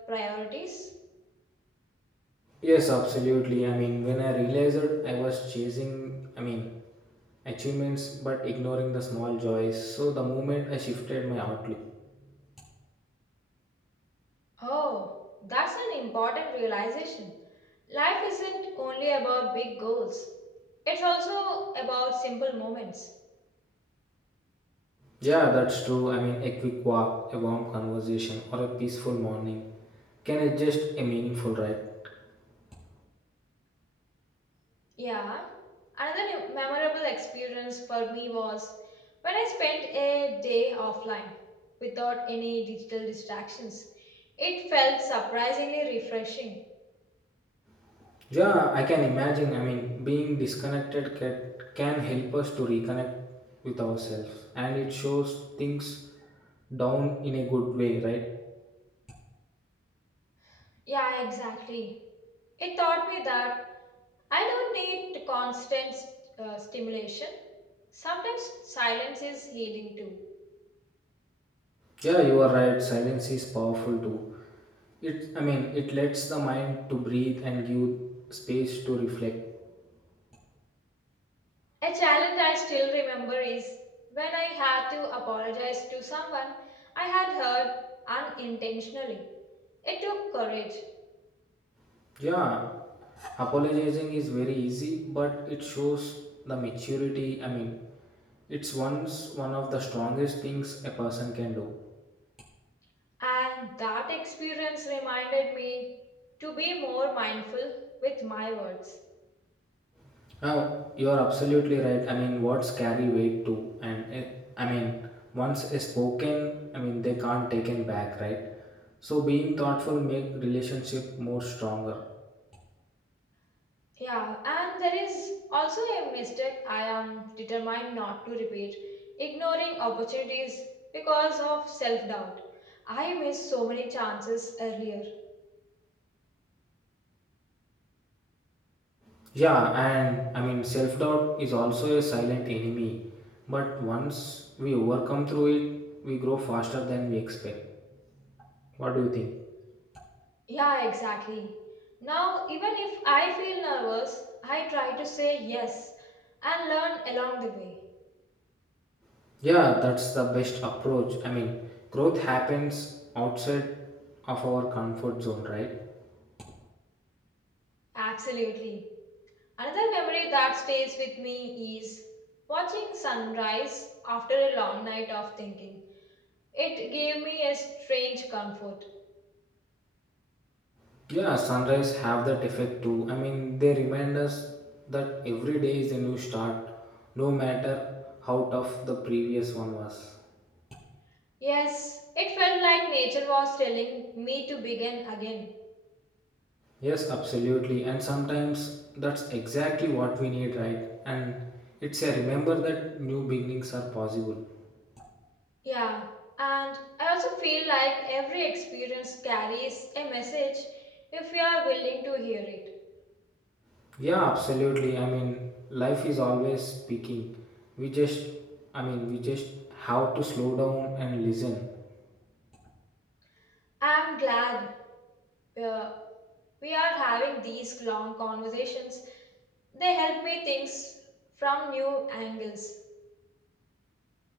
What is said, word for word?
priorities? Yes, absolutely. I mean, when I realized I was chasing, I mean, achievements but ignoring the small joys, so the moment I shifted my outlook. Oh, that's an important realization. Life isn't only about big goals, it's also about simple moments. Yeah, that's true. I mean, a quick walk, a warm conversation, or a peaceful morning can adjust a meaningful, right? Yeah, another memorable experience for me was when I spent a day offline without any digital distractions. It felt surprisingly refreshing. Yeah, I can imagine. I mean, being disconnected can, can help us to reconnect with ourselves, and it shows things down in a good way, right? Yeah, exactly. It taught me that I don't need constant uh, stimulation. Sometimes silence is healing too. Yeah, you are right. Silence is powerful too. It, I mean, it lets the mind to breathe and give space to reflect. A challenge I still remember is when I had to apologize to someone I had hurt unintentionally. It took courage. Yeah, apologizing is very easy, but it shows the maturity. I mean, it's once one of the strongest things a person can do. And that experience reminded me to be more mindful with my words. Now, you are absolutely right. I mean, words carry weight too, and it, I mean, once a spoken, I mean, they can't taken back, right? So, being thoughtful make relationship more stronger. Yeah, and there is also a mistake I am determined not to repeat, ignoring opportunities because of self doubt. I missed so many chances earlier. Yeah, and I mean, self doubt is also a silent enemy, but once we overcome through it, we grow faster than we expect. What do you think? Yeah, exactly. Now, even if I feel nervous, I try to say yes and learn along the way. Yeah, that's the best approach. I mean, growth happens outside of our comfort zone, right? Absolutely. Another memory that stays with me is watching sunrise after a long night of thinking. It gave me a strange comfort. Yeah, sunrise have that effect too. I mean, they remind us that every day is a new start, no matter how tough the previous one was. Yes, it felt like nature was telling me to begin again. Yes, absolutely. And sometimes that's exactly what we need, right? And it's a remember that new beginnings are possible. Yeah, and I also feel like every experience carries a message if we are willing to hear it. Yeah, absolutely. I mean, life is always speaking. We just, I mean, we just have to slow down and listen. I'm glad uh, we are having these long conversations. They help me think from new angles.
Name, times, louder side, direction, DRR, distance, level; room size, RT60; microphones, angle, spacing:
voice 1, 0.1-0.9 14.6-15.1 15.4-17.3 17.9-20.2 20.9-23.1 35.0-35.4 36.0-38.7 39.2-41.3 41.8-44.1 44.4-46.6 60.9-61.9 62.6-63.5 64.3-65.0 65.3-66.0 66.4-67.3 67.9-70.2 81.8-83.7 84.1-86.5 87.0-87.7 88.1-89.2 89.8-90.8 103.2-105.8 106.4-107.7 108.0-108.8 124.0-128.7 129.2-130.6 131.0-132.3 132.8-135.1 150.5-151.5 152.0-155.8 156.4-157.7 167.9-168.8 169.6-172.0 172.5-175.8 176.5-178.7 191.4-195.5 205.6-206.0 206.4-210.6 211.1-212.6 223.8-224.7 225.6-225.9 226.6-229.2 229.7-230.9 231.4-232.7, right 1 dB, 20° left, -2 dB, 2.6 m, -30 dB
voice 2, 2.6-6.7 7.4-11.8 25.2-29.6 30.2-31.7 48.3-51.3 51.7-53.1 53.6-55.9 56.7-58.2 72.0-74.2 75.0-77.9 78.3-79.3 92.2-92.6 93.2-96.1 96.4-97.7 98.5-101.7 110.4-110.6 111.0-114.2 114.6-114.9 115.3-118.4 119.0-122.0 139.3-142.9 143.5-145.6 146.0-147.5 148.8-149.3 159.4-161.5 161.9-162.8 163.1-163.7 164.3-165.7 181.1-184.4 184.9-186.5 187.1-187.8 188.2-190.1 196.8-198.7 198.9-200.7 201.0-201.3 201.8-204.4 214.0-215.4 215.7-217.2 217.8-218.2 218.7-219.4 219.7-221.6, equal, ahead, -6 dB, 1.8 m, -28 dB
15.5 x 9.8 x 2.3 m, 1.1 s
head